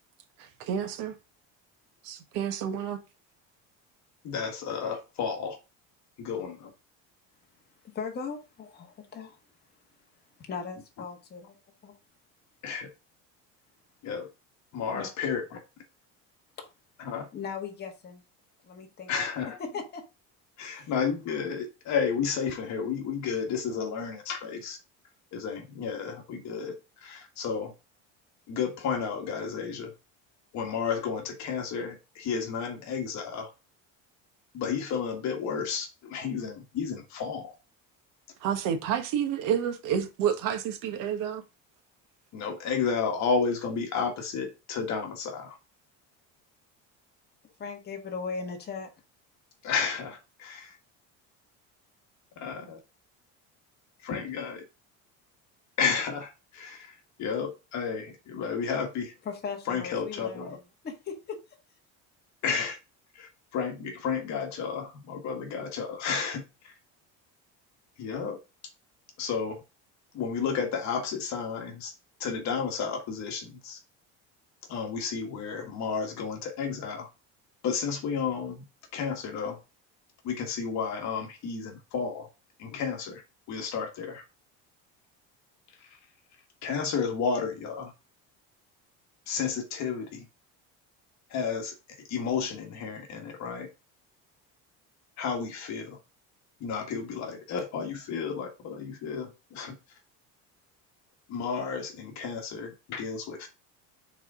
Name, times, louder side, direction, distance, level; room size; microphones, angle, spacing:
voice 1, 0.4-1.1 2.0-3.0 38.4-41.4, right 8 dB, 70° right, 1.5 m, -29 dB
voice 2, 4.2-5.6 6.2-6.7 12.6-12.9 14.0-14.3 14.7-15.6 17.0-17.3 19.1-19.6 20.6-24.8 25.3-26.8 27.0-27.7 28.5-29.9 30.5-33.5 34.5-37.5 42.3-45.6 49.6-50.8 52.4-52.8 54.0-54.6 55.8-59.1 59.7-60.6 62.4-62.8 63.2-66.7 68.0-68.4 69.2-69.6 70.1-71.9 72.2-73.8 74.7-77.1 77.6-78.7 78.9-79.6 80.2-82.3 82.6-83.2 83.5-84.2 85.9-86.0 86.6-87.9 89.3-90.2 91.3-93.7 95.2-96.0 96.6-99.8 101.3-103.5, left 6 dB, 55° left, 1.7 m, -32 dB
voice 3, 7.8-9.4 10.5-11.5 11.8-11.9 14.9-15.1 16.6-16.7 17.3-18.2 18.7-19.1 19.6-20.0 20.7-20.9 47.6-48.9 59.2-61.4, left 5 dB, 30° left, 1.6 m, -38 dB
6.3 x 3.9 x 5.0 m
cardioid pair, 150°, 34 cm